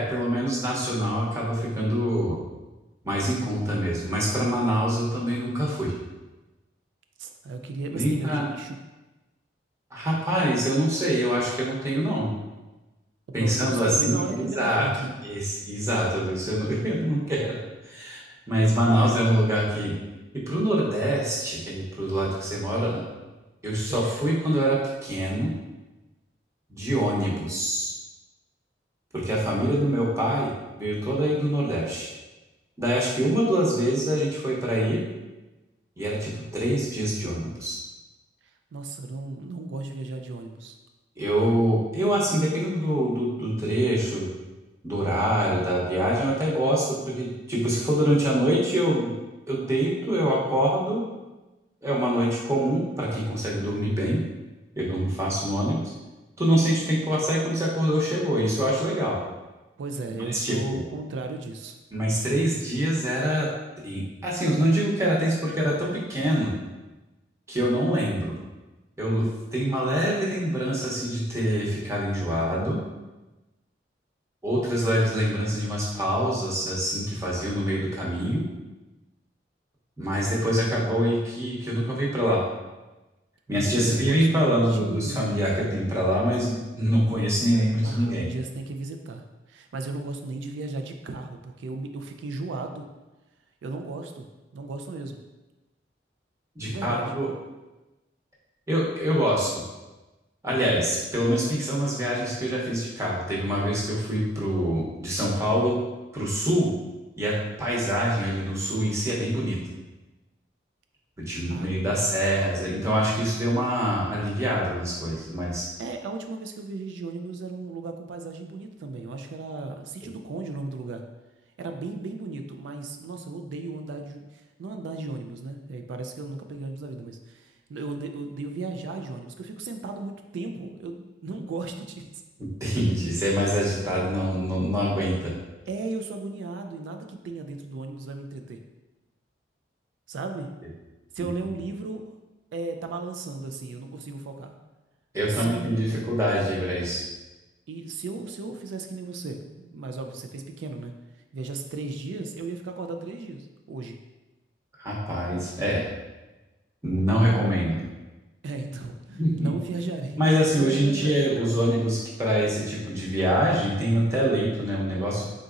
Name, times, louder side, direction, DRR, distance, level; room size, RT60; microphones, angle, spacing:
voice 1, 0.0-2.4 3.0-5.9 7.9-8.5 9.9-12.3 13.3-14.9 15.2-17.6 17.8-20.0 20.3-23.0 23.6-25.5 26.7-27.9 29.1-30.5 30.8-32.1 32.8-35.0 36.0-37.8 41.2-44.3 44.8-49.1 49.5-51.0 51.8-54.2 54.8-55.8 56.4-59.2 60.1-60.8 61.9-63.5 63.8-66.5 67.5-68.3 69.0-72.8 74.4-78.4 80.0-82.4 83.5-88.3 96.6-97.3 98.7-99.6 100.4-105.8 106.1-106.7 107.2-109.6 111.3-115.7 132.4-135.3 141.2-141.3 145.1-147.0 154.8-155.8 156.8-157.8 159.2-159.5 160.2-165.3, equal, 15° right, -5 dB, 0.8 m, -25 dB
voice 2, 7.2-8.8 13.4-15.2 19.0-19.3 38.7-40.8 59.8-61.8 83.5-85.4 87.8-92.9 93.6-95.2 96.6-97.2 111.3-112.0 115.1-115.3 115.8-121.0 121.6-132.2 135.7-138.6 140.1-140.5 141.1-142.0 142.5-144.6 145.3-145.9 147.7-150.9 151.3-154.0 158.4-160.2 160.5-161.6, right 3 dB, 85° right, 5 dB, 0.3 m, -35 dB
4.0 x 3.7 x 2.4 m, 1.1 s
head